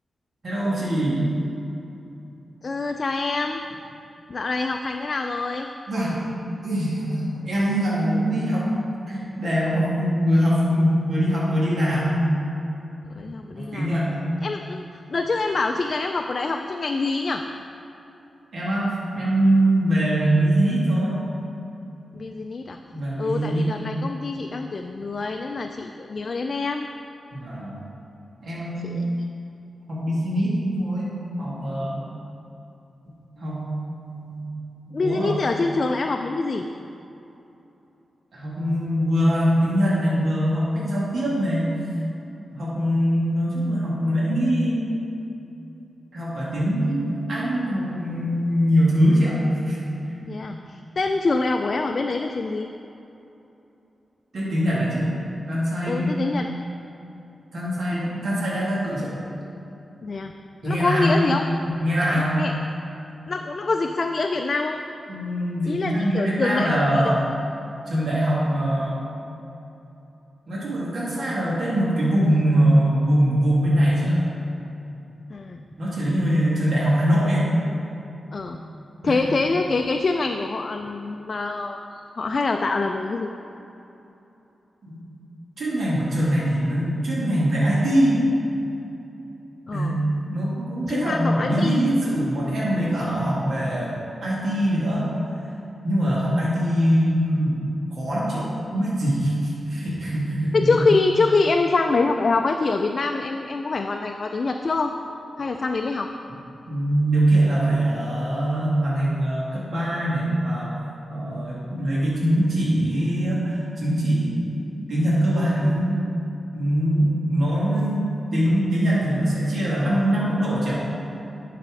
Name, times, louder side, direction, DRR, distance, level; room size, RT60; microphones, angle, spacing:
voice 1, 0.4-1.4 5.9-6.2 6.6-8.7 9.1-12.3 13.6-14.1 18.5-21.2 22.9-23.7 27.3-27.8 28.4-28.9 29.9-32.0 33.4-33.7 34.0-34.5 35.0-35.3 38.3-41.7 42.5-44.9 46.1-49.8 50.0-50.1 54.3-55.1 55.5-56.2 57.5-59.1 60.6-61.1 61.7-62.4 65.1-67.3 67.9-69.0 70.5-74.2 75.8-77.5 79.0-79.2 84.8-85.0 85.6-88.2 89.7-89.9 90.3-94.0 94.2-95.1 95.8-100.7 106.3-106.4 106.7-110.7 111.1-116.1 116.5-118.1 118.3-120.8, equal, 65° right, -7 dB, 1.8 m, -22 dB
voice 2, 2.6-3.7 4.3-5.7 13.2-14.0 14.4-14.8 15.1-17.4 22.1-22.8 23.2-26.9 28.8-29.2 34.9-36.7 50.2-52.7 55.8-56.6 60.0-60.3 60.6-61.4 62.4-62.5 63.3-64.8 65.7-67.2 75.3-75.6 78.3-78.6 79.0-83.3 89.7-90.0 90.9-91.8 100.5-104.9 105.4-106.1, left 3 dB, 50° left, 4 dB, 0.3 m, -25 dB
10.5 x 4.2 x 4.9 m, 3.0 s
wide cardioid pair, 85°, 0 cm